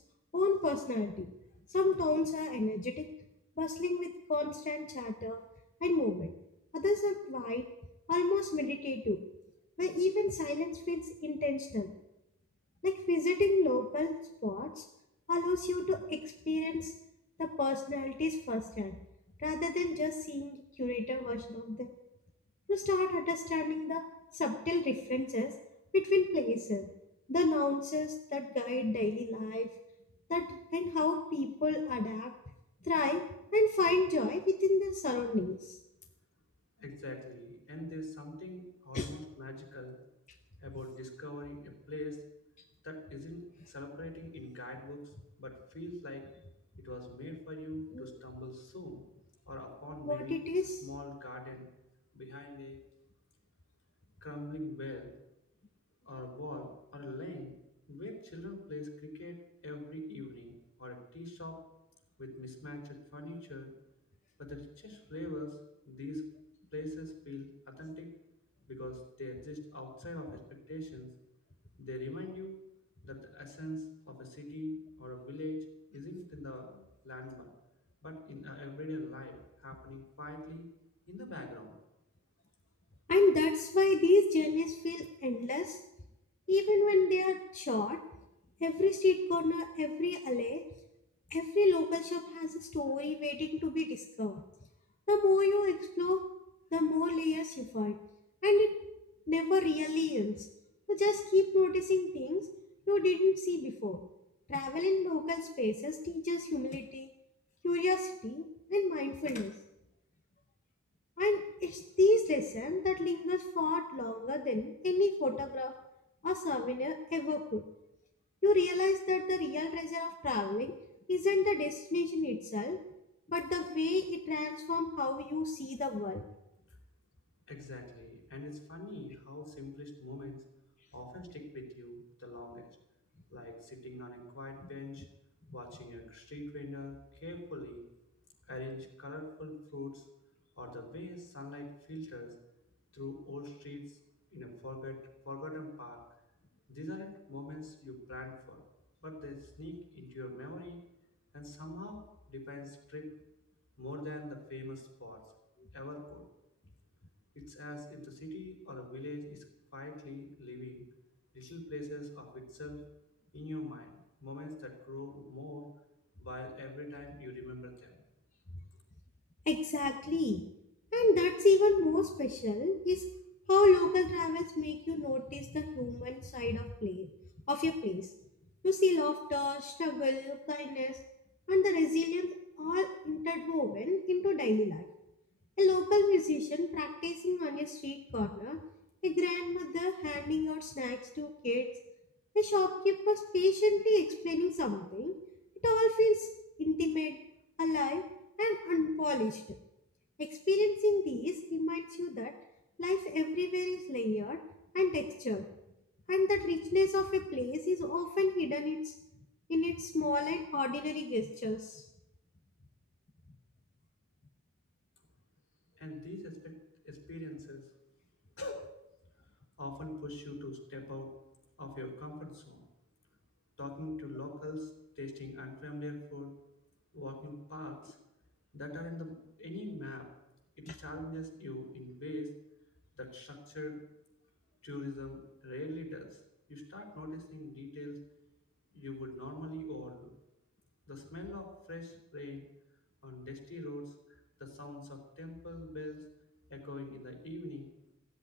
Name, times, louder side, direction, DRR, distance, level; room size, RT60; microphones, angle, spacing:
voice 1, 0.3-1.3 1.7-3.1 3.6-5.4 5.8-6.3 6.7-7.7 8.1-9.2 9.8-11.9 12.8-14.2 14.4-14.9 15.3-16.9 17.4-19.0 19.4-21.9 22.7-24.0 24.3-25.5 25.9-26.9 27.3-29.7 30.3-32.3 32.8-33.2 33.5-35.8 38.9-39.1 47.9-48.1 50.1-50.9 83.1-85.8 86.5-88.0 88.6-90.6 91.3-94.4 95.1-96.2 96.7-98.0 98.4-98.7 99.3-100.5 100.9-102.4 102.9-104.0 104.5-107.1 107.6-109.5 111.2-115.7 116.2-117.6 118.4-120.8 121.1-122.8 123.3-126.2 169.5-170.4 170.9-173.0 173.5-177.1 177.5-178.1 178.6-181.0 181.5-184.8 185.6-188.6 189.0-191.7 192.3-195.1 195.6-196.3 196.6-197.2 197.6-198.0 198.4-199.6 200.2-202.3 202.8-204.4 204.7-205.5 206.1-208.9 209.5-211.9 230.7-230.8, left 2 dB, 35° left, 5 dB, 0.8 m, -30 dB
voice 2, 36.8-40.0 40.6-42.2 42.8-43.4 43.7-46.2 46.8-49.0 49.5-51.7 52.1-52.8 54.2-55.1 56.1-57.5 57.9-59.4 59.6-60.5 60.8-61.6 62.2-63.7 64.4-65.6 65.9-66.3 66.7-68.1 68.7-70.4 70.7-71.1 71.8-72.6 73.0-75.6 75.9-77.5 78.0-80.6 81.1-81.7 127.5-130.4 130.9-132.7 133.3-135.1 135.5-137.8 138.5-140.0 140.6-142.3 142.9-144.0 144.3-146.0 146.7-148.6 149.0-150.8 151.3-152.0 152.3-153.1 153.8-155.2 155.7-156.2 157.3-159.5 159.7-160.8 161.3-162.8 163.3-165.7 166.2-168.0 215.8-216.5 216.8-217.7 218.4-218.6 219.6-221.1 221.6-222.6 223.6-224.7 225.0-226.3 226.9-228.0 228.5-230.1 230.6-232.3 232.9-233.8 234.6-236.2 236.5-238.0 238.7-240.1 240.9-242.5 243.0-243.9 244.4-246.0 246.5-247.7, left 2 dB, 70° left, 2 dB, 3.8 m, -44 dB
16.0 x 8.2 x 9.6 m, 0.90 s
head